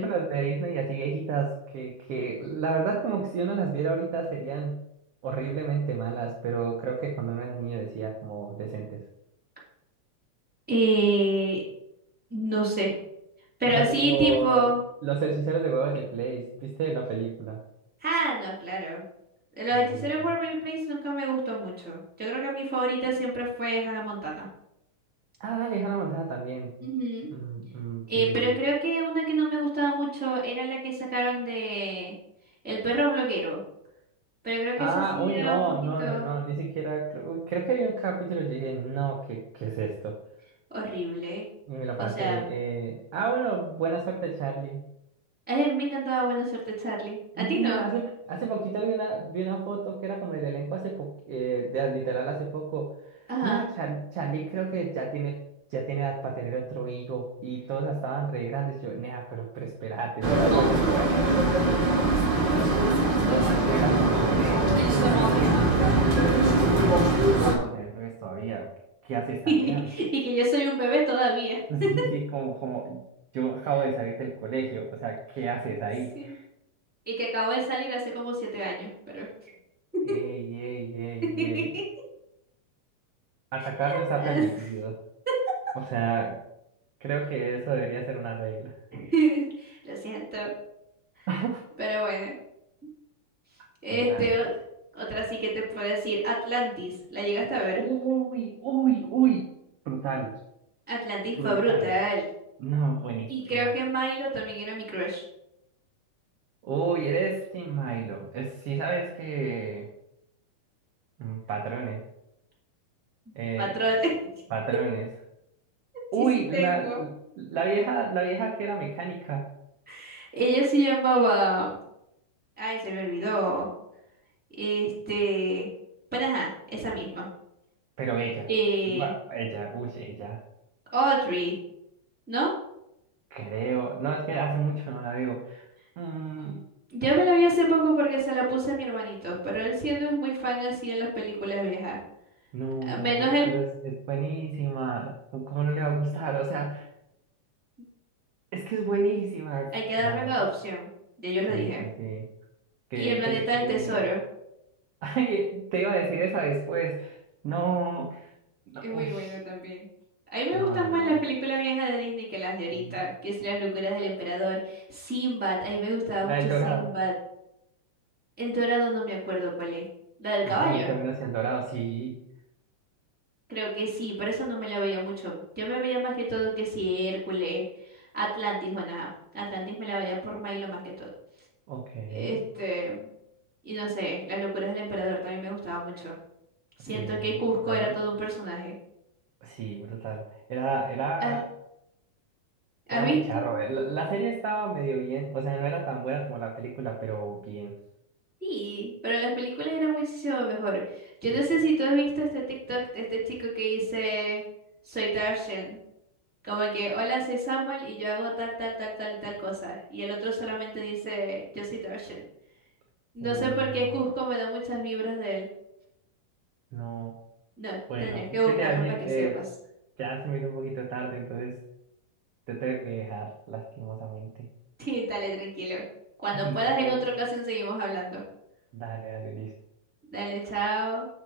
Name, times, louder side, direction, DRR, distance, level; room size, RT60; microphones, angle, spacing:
voice 1, 0.0-4.8 5.2-9.0 13.7-14.7 15.0-17.6 19.9-20.3 25.4-26.7 27.3-28.5 34.8-40.2 41.7-44.9 47.4-52.9 53.4-55.4 55.7-61.2 62.3-63.0 63.6-68.7 69.0-69.9 71.7-73.0 73.3-76.4 80.0-81.7 83.5-85.0 85.8-86.4 87.0-88.7 91.3-91.6 93.9-94.3 97.7-99.5 99.9-100.3 101.4-101.9 102.6-103.7 106.6-109.9 111.2-112.0 113.4-113.7 114.5-115.1 116.1-119.5 128.0-128.5 128.9-130.4 133.3-135.7 136.0-136.6 142.5-146.9 148.5-150.4 151.5-152.2 152.9-154.0 155.0-157.2 157.4-158.3 158.7-159.4 160.5-161.1 162.8-163.0 166.2-166.9 170.5-172.2 181.7-182.4 186.9-187.9 189.4-190.2 190.5-191.4 192.9-197.7 201.3-201.4 213.2-213.9 216.7-217.1 217.9-219.4 220.0-221.6 222.5-224.3 226.3-227.0 228.7-229.5, right 6 dB, 70° right, 1 dB, 1.4 m, -30 dB
voice 2, 10.7-11.6 12.3-12.9 13.6-14.8 18.0-19.0 19.6-24.5 26.8-27.3 28.1-32.2 32.6-33.6 34.4-35.6 36.0-36.3 40.7-41.5 42.0-42.4 45.5-47.8 53.3-53.7 63.3-63.6 69.5-71.9 76.1-76.4 77.1-79.3 80.1-80.2 81.4-81.8 83.9-84.4 85.3-85.4 88.9-90.5 91.2-91.3 91.8-92.3 93.8-94.5 94.9-97.8 100.9-102.3 103.3-105.2 113.3-114.3 116.5-117.0 119.9-121.8 122.6-123.7 124.6-125.7 126.1-127.3 128.5-129.1 130.9-131.6 132.3-132.5 136.9-142.0 142.9-143.5 149.7-150.9 151.2-151.8 153.0-154.2 158.8-159.9 160.3-166.3 166.6-167.1 168.4-169.8 170.2-170.9 173.5-177.6 178.1-179.1 179.3-181.1 182.1-183.1 183.6-186.1 186.8-188.7 191.2-191.4 192.9-193.5 198.4-204.4 204.9-205.8 206.4-212.2 213.1-215.5 217.6-218.8 219.2-219.4 224.8-225.8 226.2-228.2 230.1-231.1, right 2 dB, 5° right, -6 dB, 1.9 m, -28 dB
sound 1, 60.2-67.6, right 2 dB, 40° right, 2.2 m, -22 dB
7.1 x 6.2 x 4.7 m, 0.81 s
omnidirectional pair, 3.7 m